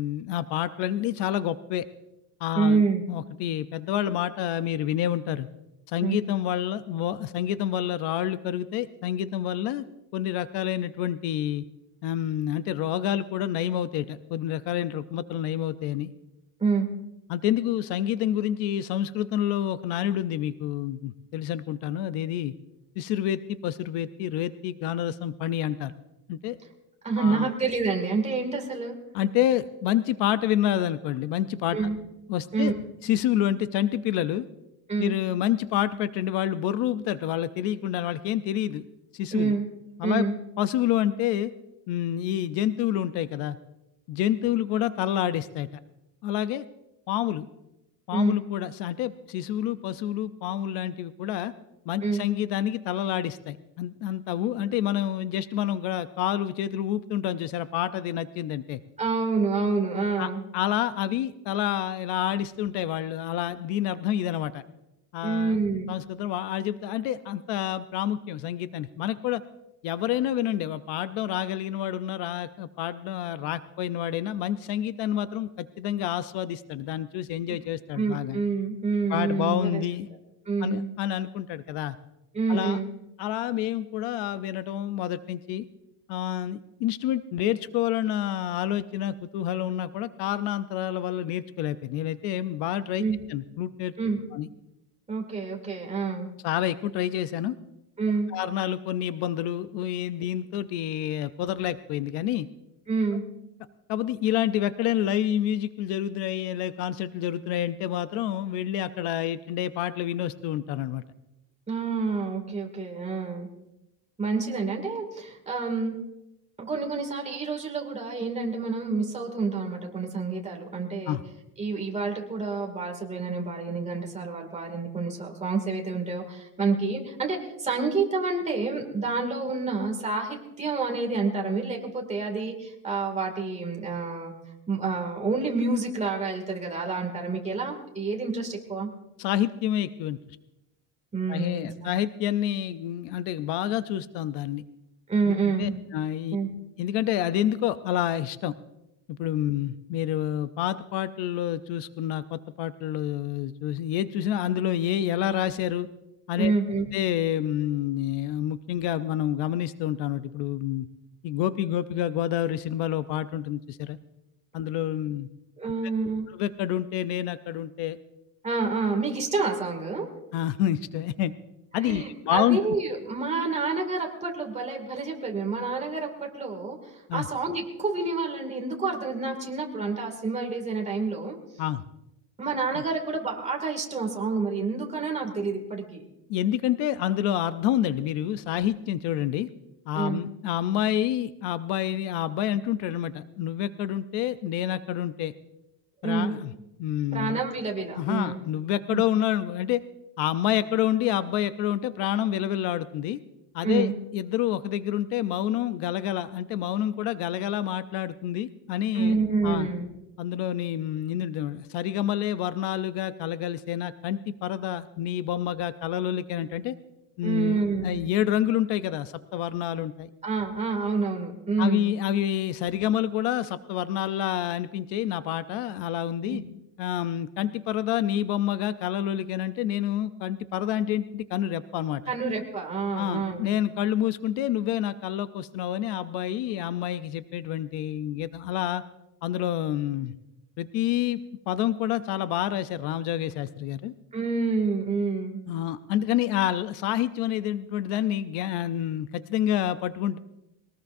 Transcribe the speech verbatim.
హ్మ్. ఆ పాటలన్నీ చాలా గొప్పవే. ఆహ్, హ్మ్. ఒకటి పెద్దవాళ్ళ మాట మీరు వినే ఉంటారు. హ్మ్. సంగీతం వల్ల వ సంగీతం వల్ల రాళ్ళు కరుగుతాయి. సంగీతం వల్ల కొన్ని రకాలైనటువంటి హ్మ్. అంటే రోగాలు కూడా నయమవుతాయట. కొన్ని రకాలైన రుగ్మతలు నయమవుతాయని. హ్మ్. అంతెందుకు సంగీతం గురించి సంస్కృతంలో ఒక నానుడుంది మీకు తెలుసనుకుంటాను. అదేది "శిశుర్వేత్తి పసురువేత్తి రేత్తి గానరసం ఫణి" అంటారు. అంటే అహా! ఆహ్, నాకు తెలీదండి. అంటే ఏంటసలు? అంటే మంచి పాట విన్నారనుకోండి, మంచి పాట హ్మ్. వస్తే హ్మ్. శిశువులు అంటే చంటి పిల్లలు హ్మ్. మీరు మంచి పాట పెట్టండి వాళ్ళు బొర్ర ఊపుతారట వాళ్ళకి తెలియకుండా. వాళ్ళకేం తెలీదు శిశువులు. హ్మ్. అలా హ్మ్. పశువులు అంటే హ్మ్, ఈ జంతువులు ఉంటాయి కదా! జంతువులు కూడా తలలాడిస్తాయట. అలాగే పాములు హ్మ్. పాములు కూడా స అంటే శిశువులు, పశువులు, పాములు లాంటివి కూడా మంచి హ్మ్. సంగీతానికి తలలాడిస్తాయి. అన్ అంత ఊ అంటే మనం జస్ట్ మనం గా కాలు, చేతులు ఊపుతుంటాం చూసారా పాటది నచ్చిందంటే. అవును. అవును. ఆ! అ అలా అవి తల ఇలా ఆడిస్తూ ఉంటాయి వాళ్ళు. అలా దీని అర్థం ఇదనమాట. ఆహ్, హ్మ్. సంస్కృతంలో ఆళ్ళు చెప్తా అంటే అంత ప్రాముఖ్యం సంగీతానికి. మనకు కూడా ఎవరైనా వినండి వ పాడడం రాగలిగిన వాడున్నా, రాక పాడడం రాకపోయిన వాడైనా మంచి సంగీతాన్ని మాత్రం ఖచ్చితంగా ఆస్వాదిస్తాడు. దాన్ని చూసి ఎంజాయ్ చేస్తాడు హ్మ్. బాగా. హ్మ్. హ్మ్. పాట హ్మ్. భలే బావుంది చెప్పారు. అని హ్మ్. అని అనుకుంటాడు కదా! హ్మ్. అలా హ్మ్. అలా మేము కూడా వినటం మొదటి నుంచి ఆహ్, ఇన్‌స్ట్రుమెంట్ నేర్చుకోవాలన్న ఆలోచన, కుతూహలం ఉన్నా కూడా కారణాంతరాల వల్ల నేర్చుకోలేకపోయాను. నేనైతే బాగా ట్రై హ్మ్. చేశాను ఫ్లూట్ హ్మ్. నేర్చుకుందామని. ఓకే. ఓకే. ఆ! చాలా ఎక్కువ ట్రై చేశాను. కొన్ని హ్మ్. కారణాలు, కొన్ని ఇబ్బందులు ఈ దీనితోటి కుదరలేకపోయింది గానీ హ్మ్. క కాపోతే ఇలాంటివెక్కడైనా లైవ్ మ్యూజిక్‌లు జరుగుతున్నాయి, లైవ్ కాన్సర్ట్‌లు జరుగుతున్నాయంటే మాత్రం వెళ్ళి అక్కడ అటెండ్ అయ్యి పాటలు వినొస్తూ ఉంటాననమాట. ఆ! ఓకే. ఓకే. ఆ! మంచిదండి. అంటే ఆహ్, కొన్ని కొన్ని సార్లు ఈ రోజుల్లో గూడా ఏంటంటే మనం మిస్ అవుతూ ఉంటాం అన్నమాట కొన్ని సంగీతాలు. అంటే ఆ! ఇ ఇవాల్టికి కూడా బాలసుబ్రహ్మణ్యం పాడింది, ఘంటసాల వాళ్ళు పాడింది కొన్ని సా సాంగ్స్ ఏవైతే ఉంటాయో మనకి అంటే సంగీతం అంటే దానిలో ఉన్న సాహిత్యం అనేది అంటారా మీరు? లేకపోతే అది ఆహ్, వాటి ఆహ్, హ్మ్, ఆహ్, ఓన్లీ మ్యూజిక్ లాగా ఎళ్తది గదా! అలా అంటారా? మీకెలా? ఏది ఇంట్రెస్ట్ ఎక్కువ? సాహిత్యమే ఎక్కువ ఇంట్రెస్ట్. సాహి హ్మ్. స సాహిత్యాన్ని హ్మ్, అంటే బాగా చూస్తాం దాన్ని. హ్మ్. హ్మ్. ఎందుకంటే ఆహ్, ఈ హ్మ్. ఎందుకంటే అదెందుకో అలా ఇష్టం. ఇప్పుడు మ్, మీరు పాత పాటల్లో చూసుకున్న, కొత్త పాటల్లో చూసి ఏది చూసినా అందులో ఏ ఎలా రాశారు హ్మ్. హ్మ్. అనేటువంటిదే హ్మ్, ముఖ్యంగా మనం గమనిస్తూ ఉంటాం అన్నమాట. ఇప్పుడు మ్, ఈ 'గోపి గోపిక గోదావరి' సినిమాలో ఓ పాటుంటుంది చూసారా? అందులో మ్, నువ్వె ఆహ్, నువ్వెక్కడుంటే నేనక్కడుంటే ఆ! ఆ! మీకిష్టమా ఆ సాంగు? ఆ! ఇష్టమే. అది అది బావుంటుంది. మా నాన్నగారు అప్పట్లో భలే భలే చెప్పారు మీరు. మా నాన్నగారు అప్పట్లో ఆ ఆ! సాంగ్ ఎక్కువ వినేవాళ్ళండి. ఎందుకో అర్థం కాదు. నాకు చిన్నప్పుడు అంటే ఆ సినిమా రిలీజ్ అయిన టైంలో ఆ! మా నాన్నగారికి కూడా బాగా ఇష్టం ఆ సాంగ్. మరి ఎందుకనో నాకు తెలీదు ఇప్పటికి. ఎందుకంటే అందులో అర్థం ఉందండి. మీరు సాహిత్యం చూడండి. ఆహ్, హ్మ్. హ్మ్, ఆ అమ్మాయి ఆ అబ్బాయిని ఆ అబ్బాయి అంటుంటాడనమాట. "నువ్వెక్కడుంటే నేనక్కడుంటే ప్రా హ్మ్. హ్మ్. ప్రాణం విలవిల. అహా! హ్మ్. నువ్వెక్కడో ఉన్నావనుకో" అంటే ఆ అమ్మాయి ఎక్కడో ఉండి, ఆ అబ్బాయి ఎక్కడో ఉంటే ప్రాణం విలవిల్లాడుతుంది. అదే హ్మ్. ఇద్దరు ఒక దగ్గరుంటే మౌనం గలగల అంటే మౌనం కూడా గలగల మాట్లాడుతుంది అని ఆ! హ్మ్. అందులోని హ్మ్, ఇందుంటదనమాట. సరిగమలే వర్ణాలుగా కలగలిసేన కంటి పరద నీ బొమ్మగా కలలొలికెనంట. అంటే హ్మ్, ఆహ్, హ్మ్. ఏడు రంగులుంటాయి కదా! సప్తవర్ణాలుంటాయి. ఆ! ఆ! అవునవును. హ్మ్. అవి అవి సరిగమలు కూడా సప్తవర్ణాల్లా అనిపించాయి. నా పాట అలా ఉంది. హ్మ్. ఆహ్, హ్మ్, కంటి పరద నీ బొమ్మగా కలలొలికెనంటే నేను కంటి పరద అంటే ఏంటి? కన్ను రెప్ప అనమాట. కన్నురెప్ప. ఆ! ఆ! ఆ! నేను కళ్ళు మూసుకుంటే నువ్వే నా కల్లోకొస్తున్నావని ఆ అబ్బాయి, ఆ అమ్మాయికి చెప్పేటువంటి గీతం. అలా అందులో హ్మ్, ప్రతి పదం కూడా చాలా బా రాశారు 'రామజోగయ్య శాస్త్రి' గారు. హ్మ్. హ్మ్. ఆ! అందుకని ఆ ల్ సాహిత్యం అనేటటువంటి దాన్ని గ్యా ఖచ్చితంగా పట్టుకుంటే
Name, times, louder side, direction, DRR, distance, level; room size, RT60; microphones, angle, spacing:
voice 1, 0.0-1.9 2.4-2.8 3.1-5.5 5.9-9.9 10.1-11.6 12.0-16.1 17.3-22.5 23.0-25.9 26.3-26.6 27.2-27.5 29.1-31.8 32.3-32.7 33.0-34.5 35.0-38.8 39.1-39.5 40.0-40.3 40.6-41.5 41.9-43.6 44.1-45.7 46.2-46.6 47.1-47.5 48.1-51.5 51.9-58.8 60.2-64.6 65.1-69.4 69.8-78.4 79.1-80.1 80.6-82.0 82.5-82.8 83.2-85.7 86.1-93.9 94.3-94.5 96.4-97.5 98.3-102.5 103.9-111.0 121.1-121.2 139.2-140.2 141.3-144.6 145.3-146.4 146.8-148.5 149.1-155.9 156.3-156.5 156.9-160.9 161.2-164.0 164.5-165.3 166.3-168.0 168.8-168.9 170.3-171.3 171.7-172.6 177.1-177.3 181.6-181.8 182.7-182.8 186.3-189.5 189.9-195.3 196.0-196.5 196.8-197.4 198.0-199.8 200.2-203.2 203.5-209.7 210.2-216.7 217.2-220.1 221.6-226.4 226.8-232.0 232.9-238.8 239.2-240.1 240.6-241.2 241.5-243.9 245.5-250.2, left 11 dB, 85° left, 13 dB, 0.7 m, -28 dB
voice 2, 2.5-3.0 6.0-6.2 16.6-16.9 27.0-29.0 31.7-32.0 32.5-32.7 34.9-35.1 39.3-39.7 40.0-40.3 48.1-48.4 52.0-52.2 59.0-60.4 65.2-65.9 77.9-79.8 80.5-80.9 82.3-82.9 93.0-93.2 94.0-94.2 95.1-96.3 98.0-98.3 102.9-103.2 111.7-113.5 114.2-115.9 116.6-121.2 121.6-134.3 134.7-138.9 141.1-141.9 145.1-145.7 146.3-146.5 156.4-156.8 165.6-166.3 168.4-170.1 171.8-181.4 182.4-186.0 189.9-190.2 196.0-196.3 197.1-198.4 198.9-199.0 203.6-203.9 208.9-209.9 217.2-218.1 220.2-221.9 226.3-226.4 232.1-233.5 244.1-245.4, right 4 dB, 15° right, 1 dB, 2.3 m, -28 dB
22.5 x 18.5 x 2.6 m, 0.91 s
cardioid pair, 160°, 40 cm